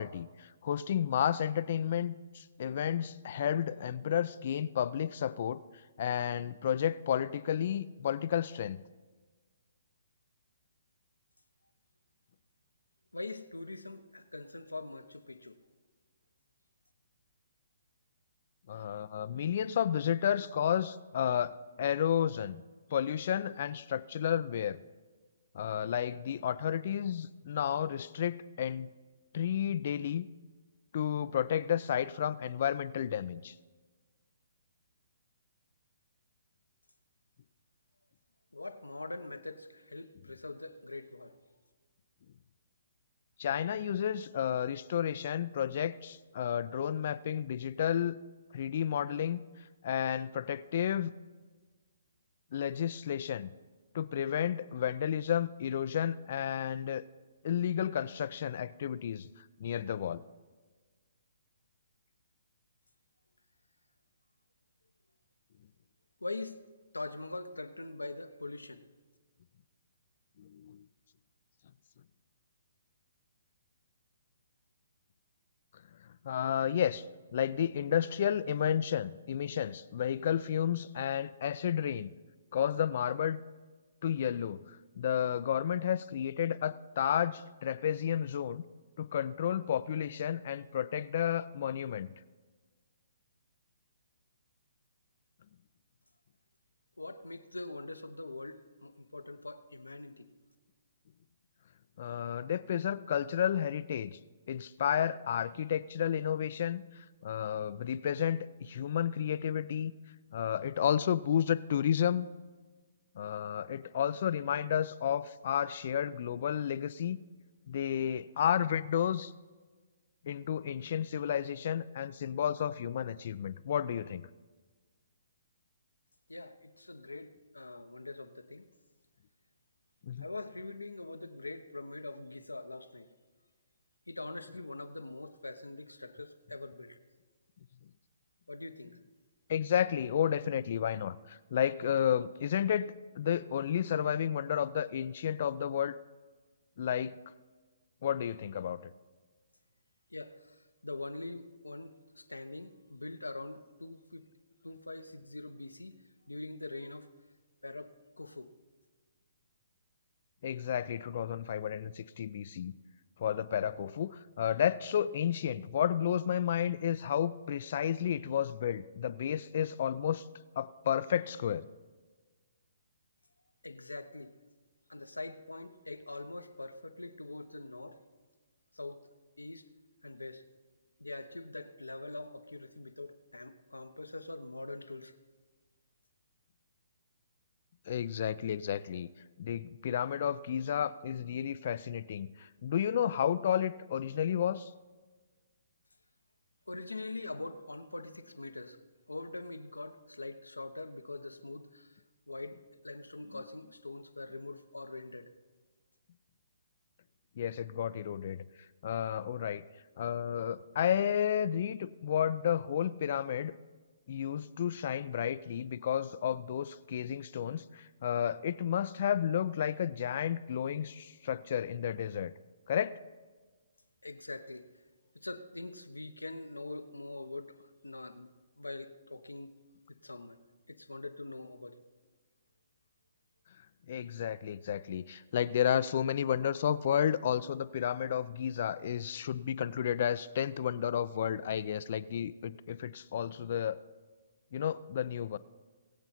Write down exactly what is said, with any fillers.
Hosting mass entertainment events helped emperors gain public support and project politically political strength. Why is tourism a concern for Machu Picchu? Uh, millions of visitors cause uh, erosion, pollution, and structural wear. Uh, like the authorities now restrict entry daily to protect the site from environmental damage. What modern methods help preserve the Great Wall? China uses uh, restoration projects, uh, drone mapping, digital three D modeling, and protective legislation to prevent vandalism, erosion, and illegal construction activities near the wall. Why is Taj Mahal threatened by the pollution? Uh, yes, like the industrial emission, emissions, vehicle fumes, and acid rain cause the marble to yellow. The government has created a Taj trapezium zone to control population and protect the monument. What makes the wonders of the world more important for humanity? Uh, they preserve cultural heritage, inspire architectural innovation, uh, represent human creativity. Uh, it also boosts the tourism. Uh, it also reminds us of our shared global legacy. They are windows into ancient civilization and symbols of human achievement. What do you think? Yeah, it's a great uh, wonders of the thing. I was reading about the Great Pyramid of Giza last night. It honestly one of the most fascinating structures ever built. What do you think? Exactly. Oh, definitely. Why not? Like, uh, isn't it the only surviving wonder of the ancient of the world? Like, what do you think about it? Yeah, the only one standing built around two five six zero B C during the reign of Parakufu. Exactly, two thousand five hundred sixty B C for the Parakofu. Uh, that's so ancient. What blows my mind is how precisely it was built. The base is almost a perfect square. Exactly. And the side point it almost perfectly towards the north, south, east, and west. They achieved that level of accuracy without tam- compasses or modern tools. Exactly, exactly. The Pyramid of Giza is really fascinating. Do you know how tall it originally was? Originally about one hundred forty-six meters, over time it got slight shorter because the smooth, white limestone causing stones were removed or rendered. Yes, it got eroded. Uh, all right. Uh, I read what the whole pyramid used to shine brightly because of those casing stones. Uh, it must have looked like a giant glowing structure in the desert. Correct? Exactly. It's a things we can know more about now while talking with someone. It's wanted to know about it. Exactly, exactly. Like there are so many wonders of world. Also, the Pyramid of Giza is should be concluded as tenth wonder of world, I guess. Like the it, if it's also the you know the new one.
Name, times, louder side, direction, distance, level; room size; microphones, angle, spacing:
voice 1, 0.0-5.6 6.0-8.8 18.7-22.6 22.9-24.8 25.5-28.9 29.3-30.3 30.9-33.5 43.4-48.2 48.5-49.4 49.8-51.1 52.5-53.5 53.9-57.0 57.4-59.3 59.6-60.2 70.4-70.8 76.2-77.0 77.3-82.1 82.5-83.4 84.0-88.6 89.0-92.1 102.0-104.2 104.5-109.9 110.3-112.3 113.2-117.2 117.7-119.3 120.2-124.3 130.0-130.3 139.5-146.0 146.8-147.2 148.0-148.9 160.4-162.7 163.2-170.2 170.6-171.6 187.9-189.1 189.4-194.7 207.4-208.5 208.8-209.6 210.0-213.5 214.1-222.3 222.7-223.0 233.9-243.8 244.5-245.4, left 9 dB, 50° left, 0.5 m, -31 dB
voice 2, 13.1-15.6 38.5-41.4 66.2-66.6 66.9-68.8 97.0-100.3 126.3-128.7 130.2-133.1 134.1-137.0 138.5-139.0 150.1-154.3 154.6-156.0 156.3-157.1 157.6-158.5 173.6-174.3 174.9-178.0 178.7-179.0 179.4-179.7 180.0-180.4 181.0-185.1 196.7-198.8 199.1-205.3 224.0-224.7 225.1-228.3 228.6-229.5 229.9-230.4 230.7-231.8, left 2 dB, 90° left, 1.0 m, -43 dB
22.0 x 8.0 x 4.3 m
figure-of-eight pair, 135°, 0 cm